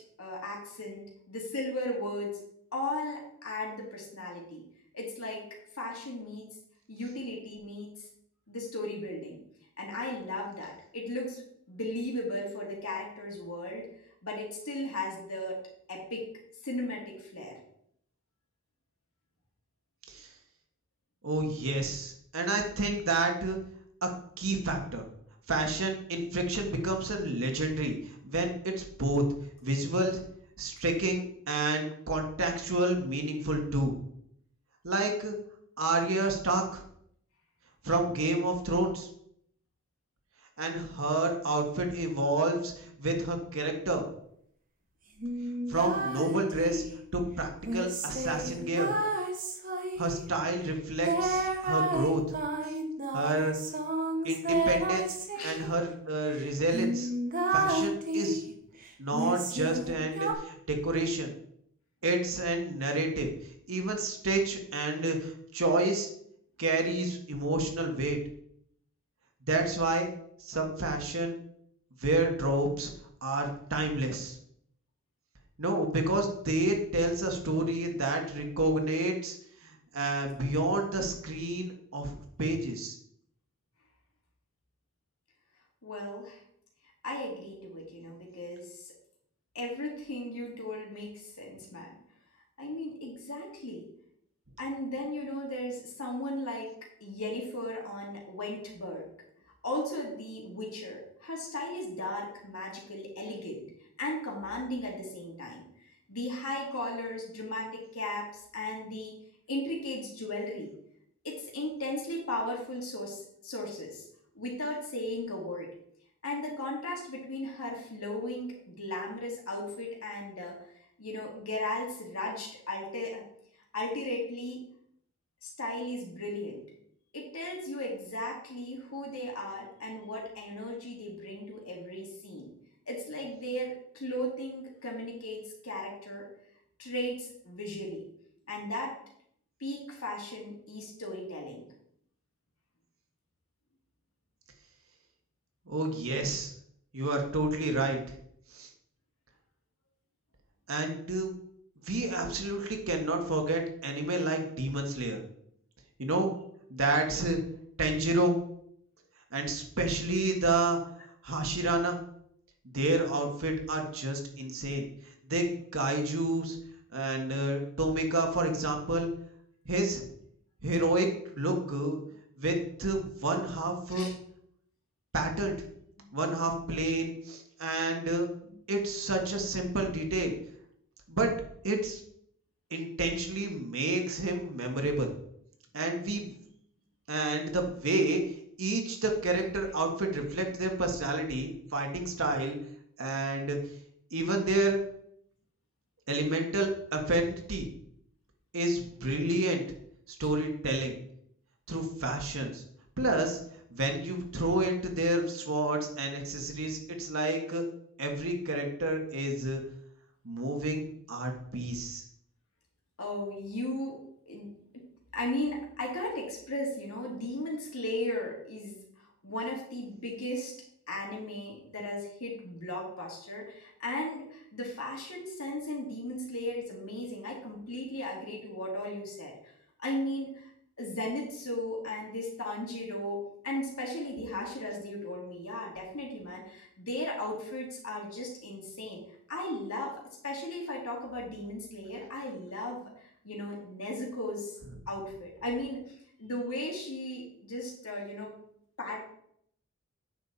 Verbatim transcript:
uh, accent, the silver words all add the personality. It's like fashion meets utility meets the story building. And I love that. It looks believable for the character's world, but it still has that epic cinematic flair. Oh, yes. And I think that uh, a key factor. Fashion in fiction becomes a legendary when it's both visual, striking, and contextual meaningful too. Like uh, Arya Stark from Game of Thrones, and her outfit evolves with her character In from noble the dress day to practical we say assassin gear. Her goodbye, style reflects there her I growth, find no her songs that I independence, and sing. her uh, resilience. In the Fashion is deep we not just see an no decoration, it's a narrative. Even stitch and choice carries emotional weight. That's why some fashion wardrobes are timeless. No, because they tells a story that resonates uh, beyond the screen of pages. Well, I agree to it, you know, because everything you told makes sense, man. I mean, exactly. And then, you know, there's someone like Yennefer on Wentberg. Also, The Witcher. Her style is dark, magical, elegant, and commanding at the same time. The high collars, dramatic caps, and the intricate jewelry. It's intensely powerful source, sources without saying a word. And the contrast between her flowing, glamorous outfit and, uh, you know, Geralt's rugged, alter, alterately style is brilliant. It tells you exactly who they are and what energy they bring to every scene. It's like their clothing communicates character traits visually, and that peak fashion is storytelling. Oh, yes, you are totally right. And uh, we absolutely cannot forget anime like Demon Slayer. You know, that's uh, Tanjiro, and especially the Hashirana. Their outfit are just insane. The Gaijus and uh, Tomika, for example, his heroic look uh, with uh, one half uh, patterned, one half plain, and uh, it's such a simple detail, but it's intentionally makes him memorable. And we and the way each the character outfit reflects their personality, fighting style, and even their elemental affinity is brilliant storytelling through fashions. Plus, when you throw into their swords and accessories, it's like uh, every character is a moving art piece. Oh, you. I mean, I can't express, you know, Demon Slayer is one of the biggest anime that has hit blockbuster, and the fashion sense in Demon Slayer is amazing. I completely agree to what all you said. I mean, Zenitsu and this Tanjiro, and especially the Hashiras you told me, yeah, definitely, man. Their outfits are just insane. I love, especially if I talk about Demon Slayer, I love, you know, Nezuko's outfit. I mean, the way she just, uh, you know, pat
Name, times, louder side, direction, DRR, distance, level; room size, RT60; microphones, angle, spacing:
voice 1, 0.2-2.4 2.7-4.6 4.9-5.5 5.7-6.5 6.9-8.1 8.5-9.4 9.8-11.4 11.7-13.9 14.2-15.6 15.9-16.2 16.6-17.6 55.3-55.6 85.8-86.4 87.0-88.9 89.5-91.9 92.6-93.8 94.6-96.7 97.0-99.1 99.6-103.6 104.0-105.7 106.1-109.1 109.5-110.7 111.2-114.0 114.3-115.7 116.2-120.6 121.0-123.2 123.7-124.6 125.4-126.6 127.1-132.5 132.9-136.3 136.8-138.0 138.5-139.0 139.6-141.7 173.9-174.1 176.0-176.1 178.4-178.5 213.0-214.0 214.3-214.8 215.1-218.8 219.2-220.5 220.9-229.3 229.8-230.5 230.8-239.0 239.3-244.6 244.9-248.3 248.8-249.0, left 1 dB, 85° left, 0 dB, 2.8 m, -36 dB
voice 2, 21.2-23.6 24.0-24.1 24.4-25.1 25.5-29.2 29.6-30.2 30.6-33.9 34.8-35.4 35.8-36.8 37.8-39.1 40.6-44.0 45.7-48.9 50.0-52.3 53.1-53.5 54.2-55.2 55.4-57.1 57.5-58.5 59.0-61.3 62.0-63.3 63.7-66.1 66.6-68.2 69.5-70.1 70.4-71.4 72.0-72.9 73.2-74.4 75.6-79.4 79.6-83.0 145.7-146.5 146.9-148.0 148.5-148.7 150.7-151.3 151.9-155.2 156.0-156.3 156.7-157.4 157.8-158.4 159.3-160.8 161.2-162.0 162.7-164.9 165.3-166.6 166.9-169.1 169.6-170.0 170.6-171.1 171.3-172.0 172.4-174.1 175.1-175.6 176.1-178.3 178.7-180.3 181.1-181.3 181.6-182.0 182.7-185.1 185.7-186.3 187.1-188.2 188.6-192.6 193.0-193.6 194.1-194.8 196.1-197.7 198.5-199.6 200.1-201.0 201.7-202.6 203.0-203.4 203.7-207.6 208.0-209.6 210.2-212.0, right 2 dB, 75° right, 4 dB, 1.7 m, -30 dB
sound 1, 45.2-46.9 47.6-50.2 51.0-55.7 56.3-56.4 56.7-58.5 59.1-60.3, right 2 dB, 40° right, 1.2 m, -31 dB
9.1 x 6.4 x 4.2 m, 0.67 s
head